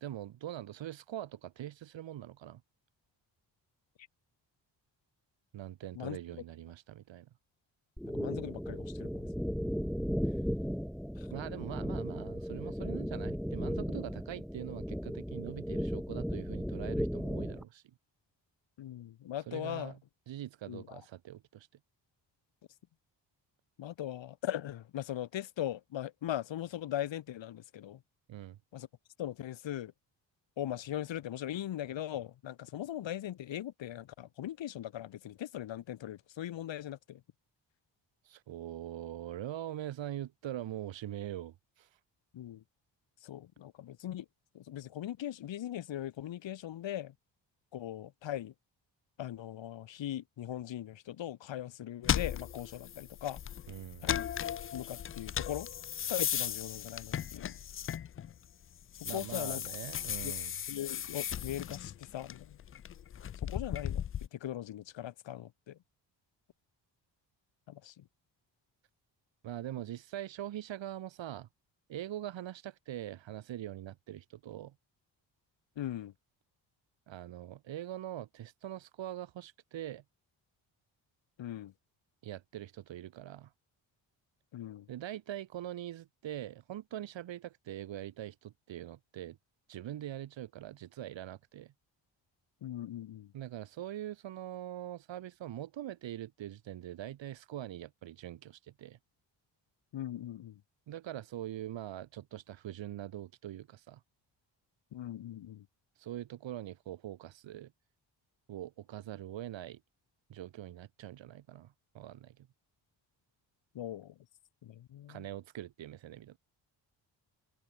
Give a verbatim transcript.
でも、どうなんだ、そういうスコアとか提出するもんなのかな？何点取れるようになりましたみたいな。満足度ばっかり押してるんです。まあでもまあまあまあ、それもそれなんじゃない？で、満足度が高いっていうのは結果的に伸びている証拠だというふうに捉える人も多いだろうし。うん。まあ、あとは、事実かどうかはさておきとして。そうですね。まあ、あとは、まあそのテスト、まあ、まあそもそも大前提なんですけど、うん。まあそのテストの点数をまあ指標にするってもちろんいいんだけど、なんかそもそも大前提、英語ってなんかコミュニケーションだから別にテストで何点取れるとかそういう問題じゃなくて。それはおめえさん言ったらもうおしめえよ。うん。そう、なんか別に、別にコミュニケーション、ビジネスによるコミュニケーションで、こう、対、あの、非日本人の人と会話する上で、まあ、交渉だったりとか、うん、向かっていうところが一番重要なんじゃないのっていう。そこさ、なんか、ね、うん、見える化してさ、そこじゃないのってテクノロジーの力使うのって話。まあでも実際消費者側もさ、英語が話したくて話せるようになってる人と、うん。あの、英語のテストのスコアが欲しくて、うん。やってる人といるから。うん。で、大体このニーズって、本当に喋りたくて英語やりたい人っていうのって、自分でやれちゃうから実はいらなくて。うんうんうん。だからそういうそのサービスを求めているっていう時点で、大体スコアにやっぱり準拠してて。うんうんうん。だからそういうまあちょっとした不純な動機というかさ、うんうんうん、そういうところにこうフォーカスを置かざるを得ない状況になっちゃうんじゃないかな。わかんないけど。そうですね。金を作るっていう目線で見た。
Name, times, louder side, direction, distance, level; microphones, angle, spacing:
voice 1, 0.0-2.6 5.5-7.3 11.3-17.9 19.5-20.0 20.3-21.7 28.3-28.6 38.3-41.9 53.7-54.1 59.0-60.5 69.4-71.5 71.9-74.8 77.1-80.0 82.2-83.5 84.9-89.4 89.7-91.7 93.3-99.0 100.9-104.0 106.0-107.7 108.5-109.8 110.3-112.4 115.1-116.4, right 12 dB, 80° right, 2.5 m, -43 dB
voice 2, 8.0-9.3 9.6-9.8 11.2-11.3 18.8-19.9 20.7-21.0 23.8-28.0 28.7-28.9 29.2-29.9 30.6-37.2 42.3-42.6 43.2-44.2 44.5-47.1 47.7-48.5 49.2-53.4 54.0-54.3 54.7-55.7 56.1-57.5 59.1-59.6 60.2-60.3 60.7-62.6 63.4-64.0 64.3-65.8 67.7-68.1 75.8-76.1 81.4-81.7 84.5-84.9 92.6-93.3 99.9-100.6 104.9-105.7 113.7-114.2 114.6-115.3, left 12 dB, 80° left, 3.3 m, -40 dB
sound 1, 8.0-17.6, equal, ahead, 2.3 m, -36 dB
sound 2, 52.0-58.5 58.8-64.3, left 9 dB, 30° left, 0.4 m, -37 dB
cardioid pair, 75°, 44 cm